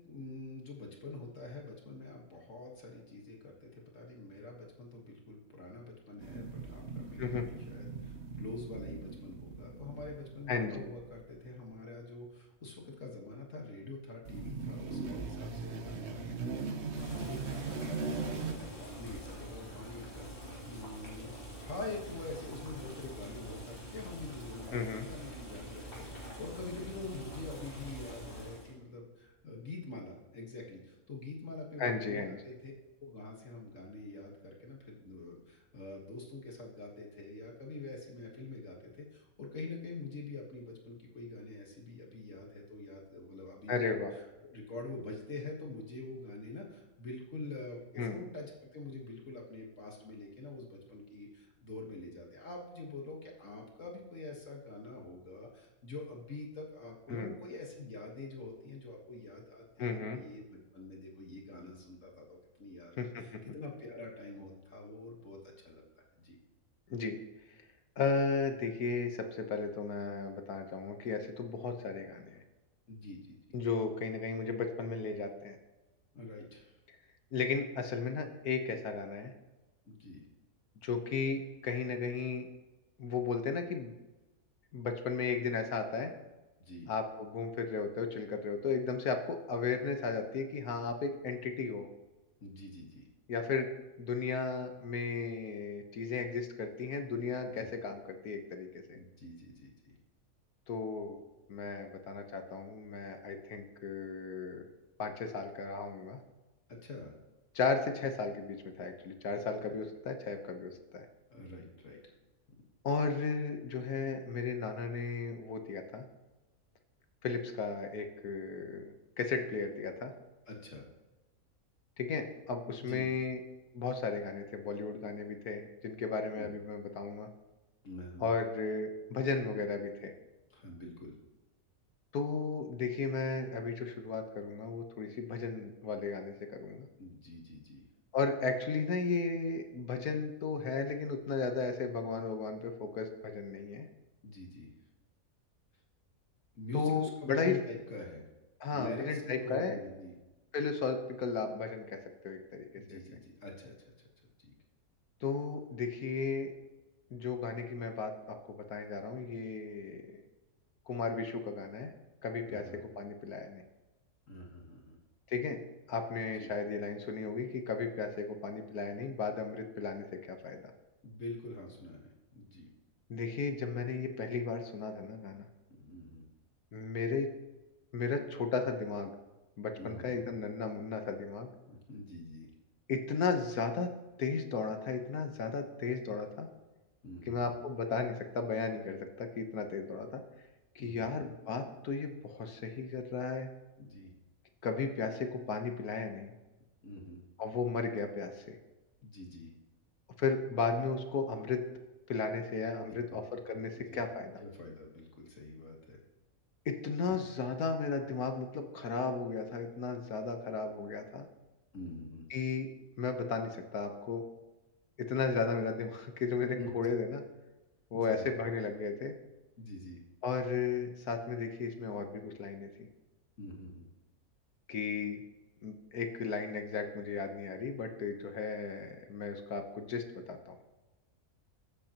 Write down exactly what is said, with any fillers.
उम, जो बचपन होता है, बचपन में आप बहुत सारी चीज़ें करते थे। पता नहीं मेरा बचपन तो बिल्कुल पुराना बचपन है, बट आपका हुँ, कहीं न कहीं हुँ। शायद क्लोज़ वाला ही बचपन होगा। तो हमारे बचपन में हाँ क्या जी। हुआ करते थे, हमारा जो उस वक़्त का ज़माना था, रेडियो था, टीवी था, उसके हिसाब से हमारे यहाँ कहीं न कहीं पानी आता था। नहीं सॉरी वो पानी आता उम, था एक वो ऐसे उसमें बहुत सारे गाने हुआ करते थे, हम वो हुँ, नाम हुँ। पता नहीं याद नहीं आ रहा है। और कभी-कभी वो मुझे अभी भी याद है कि मतलब अ, गीतमाला एग्ज़ैक्टली तो गीतमाला पे वो हाँ जी, गाने हाँ जी। आते थे, तो वहाँ से हम गाने याद करके ना फिर अ अ, दोस्तों के साथ गाते थे या कभी वैसी महफ़िल में गाते थे। और कहीं न कहीं मुझे भी अपनी बचपन की कोई गाने ऐसे भी अभी याद है, तो याद मतलब अभी अरे वो वाह! रिकॉर्ड वो बजते हैं, तो मुझे वो गाने ना बिल्कुल अ, कैसे वो हुँ। टच करते हैं मुझे बिल्कुल अपने पास्ट में लेके ना उस बचपन की दौर में ले जाते हैं। आप मुझे बोलो कि आपका भी कोई ऐसा गाना होगा, जो अभी तक आपको ना वो हुँ। कोई ऐसी यादें जो होती हैं, जो आपको याद आती हुँ, है कि हुँ। ये बचपन में देखो ये गाना सुनता था तो कितनी याद आ कितना प्यारा टाइम हो था वो और बहुत अच्छा लगता है। जी। जी। अ, देखिए सबसे पहले तो मैं बताना चाहूँगा कि ऐसे तो बहुत सारे गाने हैं, जी, जी, जी। जो कहीं न कहीं मुझे बचपन में ले जाते हैं। राइट। लेकिन असल में ना एक ऐसा गाना है, जी। जो कि कहीं न कहीं वो बोलते हैं ना कि बचपन में एक दिन ऐसा आता है, जी। आप घूम फिर रहे होते हो, चिल कर रहे होते हो, एकदम से आपको अवेयरनेस आ जाती है कि हाँ, आप एक एंटिटी हो जी, जी, जी। या फिर दुनिया में चीज़ें एग्ज़िस्ट करती हैं, दुनिया जी। कैसे काम करती है एक तरीके से। जी, जी, जी, जी। तो मैं बताना चाहता हूँ, मैं आई थिंक पाँच छह साल का रहा होऊँगा। अच्छा। चार से छह साल के बीच में था एक्चुअली, चार साल का भी हो सकता है, छह का भी हो सकता है। Right, right. और जो है मेरे नाना ने वो दिया था, फिलिप्स का एक कैसेट प्लेयर दिया था, अच्छा। ठीक है? अब जी, जी। उसमें बहुत सारे गाने थे, बॉलीवुड गाने भी थे, जिनके बारे में हुँ, अभी मैं बताऊँगा हाँ, और भजन वगैरह भी थे। हाँ, बिल्कुल। तो देखिए मैं अभी जो शुरुआत करूँगा वो थोड़ी-सी भजन वाले गाने से करूँगा। जी, जी, जी। और एक्चुअली ना ये भजन तो है लेकिन उतना ज़्यादा ऐसे भगवान-वगवान पे फ़ोकस्ड भजन नहीं है। जी, जी। तो म्यूज़िक उसका बड़ा ही भजन टाइप का है। हाँ, भजन लिरिक्स टाइप जो का है, होते हैं जी। फिलोसॉफ़िकल आप भजन कह सकते हो एक तरीके से जी, जी, इसे। जी। अच्छा, अच्छा, अच्छा, अच्छा, ठीक है। तो देखिए, जो गाने की मैं बात आपको बताने जा रहा हूँ ये कुमार विशु का गाना है, कभी हाँ, प्यासे हाँ। को पानी पिलाया नहीं, हाँ, हाँ, हाँ, हाँ। ठीक है? आपने जी, शायद ये लाइन सुनी होगी कि कभी प्यासे को पानी पिलाया नहीं, बाद अमृत पिलाने से क्या फ़ायदा? बिल्कुल हाँ, सुना है। जी। देखिए, जब मैंने ये पहली बार सुना था ना गाना, हुँ, हुँ। मेरे मेरा छोटा-सा दिमाग, बचपन हाँ, का हाँ। एकदम नन्हा-मुन्ना सा दिमाग, जी, जी। इतना ज़्यादा तेज़ दौड़ा था, इतना ज़्यादा तेज़ दौड़ा था हुँ, कि मैं हुँ। आपको बता नहीं सकता, बयाँ नहीं कर सकता कि इतना तेज़ दौड़ा था कि हुँ, यार बात तो ये बहुत सही कर रहा है, जी। कि कभी प्यासे को पानी पिलाया नहीं हुँ, हुँ। और वो मर गया प्यास से। जी, जी। और फिर बाद में उसको अमृत पिलाने से या अमृत बिल्कुल। ऑफ़र करने से जी, क्या फ़ायदा? क्या फ़ायदा? बिल्कुल सही बात है। इतना ज़्यादा मेरा दिमाग मतलब खराब हो गया था, इतना ज़्यादा खराब हो गया था हुँ, हुँ, हुँ। कि मैं बता नहीं सकता आपको, इतना ज़्यादा मेरा दिमाग के जो मेरे हुँ, घोड़े थे ना, वो जी, ऐसे भागने लग गए थे। जी, जी। और साथ में देखिए इसमें और भी कुछ लाइनें थी हुँ, हुँ, हुँ। कि उम, एक लाइन एग्ज़ैक्ट मुझे याद नहीं आ रही बट जो है मैं उसका आपको जिस्ट बताता हूँ।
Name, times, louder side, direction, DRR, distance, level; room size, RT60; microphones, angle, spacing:
voice 1, 0.0-21.3 21.6-32.7 33.0-43.8 44.4-65.8 66.2-66.4 72.9-73.4 76.1-76.7 79.9-80.3 86.6-86.9 92.4-93.1 97.4-97.7 98.9-100.0 106.7-107.1 111.3-112.0 120.5-120.9 122.8-123.1 126.4-126.5 127.8-128.3 130.5-131.2 137.0-137.9 144.2-144.7 146.6-148.2 148.7-150.1 152.8-153.9 154.4-154.5 162.5-162.8 164.3-165.0 166.3-166.5 171.0-172.0 172.3-172.7 175.7-176.2 179.8-180.3 181.7-182.5 187.0-187.5 190.8-191.1 193.8-194.1 196.8-197.2 199.0-199.5 202.9-203.2 203.8-204.0 204.4-206.0 207.1-207.2 211.7-212.3 216.6-216.7 217.9-218.3 219.6-220.0 223.4-223.8, left 3 dB, 60° left, 0 dB, 1.9 m, -45 dB
sound 1, 6.2-11.2 14.2-18.5, right 4 dB, 55° right, 1.1 m, -40 dB
voice 2, 10.5-10.8 24.7-25.1 31.8-32.4 43.7-44.1 48.0-48.2 57.1-57.3 59.8-60.2 63.0-63.4 66.9-67.1 68.0-72.4 73.5-75.6 77.3-79.3 80.8-82.5 83.0-83.9 84.7-86.1 86.9-91.9 93.3-93.7 94.0-98.8 100.7-101.2 101.5-104.7 105.0-106.2 107.5-111.1 112.8-116.0 117.2-120.1 122.0-123.4 123.7-127.3 128.2-130.1 132.1-136.9 138.1-143.9 146.7-147.6 148.6-149.8 150.5-152.0 152.2-153.0 155.2-156.5 157.1-160.0 160.9-161.9 162.2-162.6 163.0-163.6 165.3-165.6 165.9-170.7 173.1-175.5 176.7-177.3 177.9-179.1 179.6-181.5 182.9-183.9 184.2-186.5 187.3-190.2 190.7-193.5 194.6-196.3 197.4-198.6 200.2-201.6 202.1-204.4 206.6-211.3 212.3-212.7 213.0-214.2 215.0-217.2 217.9-219.1 220.2-222.9 224.7-225.2 225.6-230.6, left 5 dB, 85° left, 6 dB, 1.6 m, -35 dB
Boiling, 17.0-28.7, equal, 40° left, 3.1 m, -46 dB
20.5 x 7.9 x 2.9 m, 1.1 s
omnidirectional pair, 1.5 m